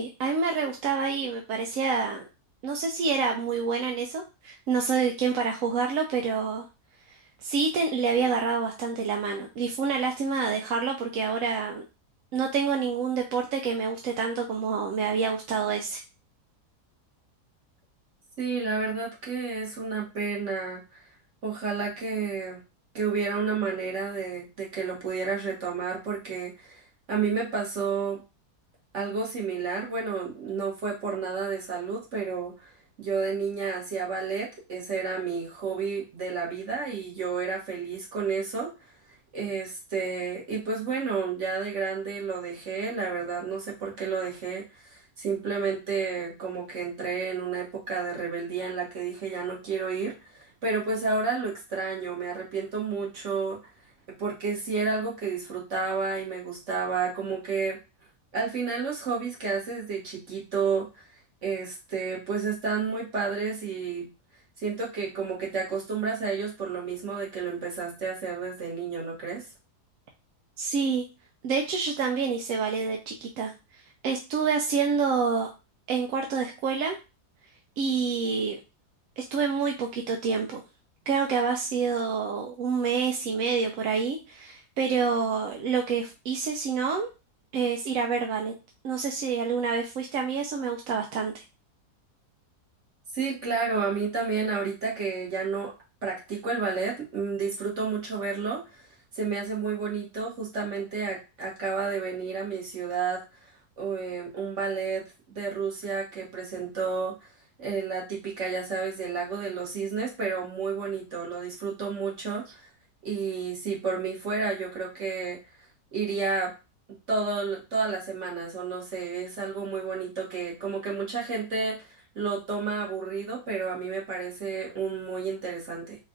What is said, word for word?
A mí me re gustaba y me parecía, no sé si era muy buena en eso, no soy quien para juzgarlo, pero sí te- le había agarrado bastante la mano. Y fue una lástima dejarlo porque ahora no tengo ningún deporte que me guste tanto como me había gustado ese. Sí, la verdad que es una pena. Ojalá que, que hubiera una manera de, de que lo pudieras retomar porque a mí me pasó algo similar. Bueno, no fue por nada de salud, pero yo de niña hacía ballet, ese era mi hobby de la vida y yo era feliz con eso. Este, y pues bueno, ya de grande lo dejé, la verdad no sé por qué lo dejé, simplemente como que entré en una época de rebeldía en la que dije ya no quiero ir, pero pues ahora lo extraño, me arrepiento mucho porque sí era algo que disfrutaba y me gustaba, como que al final los hobbies que haces de chiquito, este, pues están muy padres y siento que como que te acostumbras a ellos por lo mismo de que lo empezaste a hacer desde niño, ¿no crees? Sí, de hecho yo también hice ballet de chiquita. Estuve haciendo en cuarto de escuela y estuve muy poquito tiempo. Creo que había sido un mes y medio por ahí, pero lo que hice, si no, es ir a ver ballet. No sé si alguna vez fuiste, a mí eso me gusta bastante. Sí, claro, a mí también ahorita que ya no practico el ballet, mm, disfruto mucho verlo, se me hace muy bonito, justamente a- acaba de venir a mi ciudad eh, un ballet de Rusia que presentó eh, la típica, ya sabes, del Lago de los Cisnes, pero muy bonito, lo disfruto mucho y si por mí fuera, yo creo que iría todo, todas las semanas, o no sé, es algo muy bonito que como que mucha gente lo toma aburrido, pero a mí me parece un muy interesante.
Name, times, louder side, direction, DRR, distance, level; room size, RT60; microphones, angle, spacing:
voice 1, 0.0-2.3 2.6-6.6 7.1-11.8 12.3-16.0 70.6-71.0 71.4-73.5 74.0-75.5 75.9-77.0 77.8-78.6 79.2-80.6 81.1-87.1 87.5-88.5 88.8-91.4, right 5 dB, 65° right, 3 dB, 0.9 m, -27 dB
voice 2, 18.4-21.0 21.4-22.6 22.9-26.8 27.1-28.2 28.9-32.7 33.0-38.7 39.3-53.6 54.2-57.8 58.3-60.9 61.4-64.1 64.6-69.4 93.1-95.7 96.0-98.8 99.1-103.2 103.8-107.3 107.6-112.6 113.0-115.4 115.9-116.5 117.1-121.9 122.1-126.0, right 5 dB, 50° right, -3 dB, 1.7 m, -31 dB
4.1 x 2.4 x 3.7 m, 0.29 s
omnidirectional pair, 1.7 m